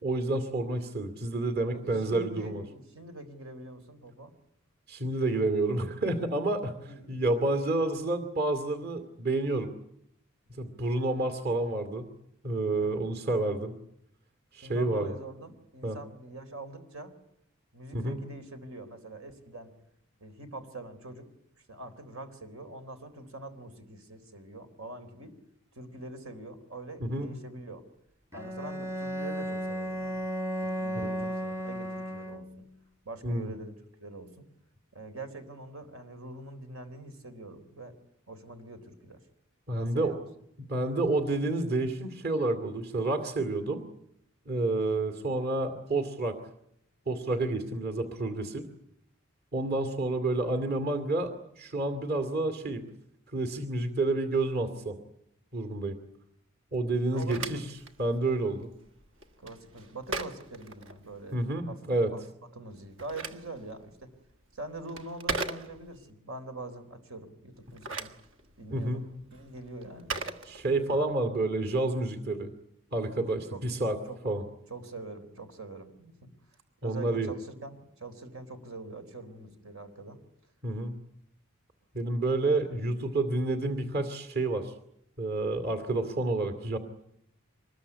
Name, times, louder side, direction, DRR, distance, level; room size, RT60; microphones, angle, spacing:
voice 1, 0.0-2.6 4.9-9.7 10.6-12.1 12.4-13.8 14.5-15.1 15.8-16.0 17.9-18.2 27.0-27.3 30.9-31.2 33.2-33.5 39.7-40.1 40.6-43.8 44.5-46.4 47.1-48.7 49.5-52.8 53.3-55.0 55.5-56.0 56.7-57.7 58.0-58.7 61.3-62.1 68.7-69.0 70.4-72.5 72.9-74.0 74.2-74.4 76.8-77.3 80.6-80.9 81.9-84.7 85.2-86.8, right 2 dB, 45° right, 8 dB, 2.4 m, -29 dB
voice 2, 1.7-4.3 6.7-7.2 12.8-13.1 14.6-17.1 17.7-19.7 20.2-21.3 21.7-25.3 25.7-27.8 28.3-30.3 30.6-32.4 33.1-34.4 34.9-37.9 38.3-39.2 39.7-40.3 57.1-57.7 59.4-61.4 61.7-61.8 62.1-62.2 62.5-64.1 64.5-68.1 68.6-69.0 69.3-70.1 70.9-71.1 73.5-73.6 74.1-74.2 74.7-76.3 76.8-80.2, right 2 dB, 80° right, 8 dB, 4.0 m, -44 dB
Bowed string instrument, 28.3-32.8, equal, 15° right, 1.2 m, -34 dB
Telephone, 56.9-61.5 62.7-66.1 67.5-71.1, right 3 dB, 65° right, 1.6 m, -40 dB
25.0 x 21.5 x 9.9 m, 0.76 s
head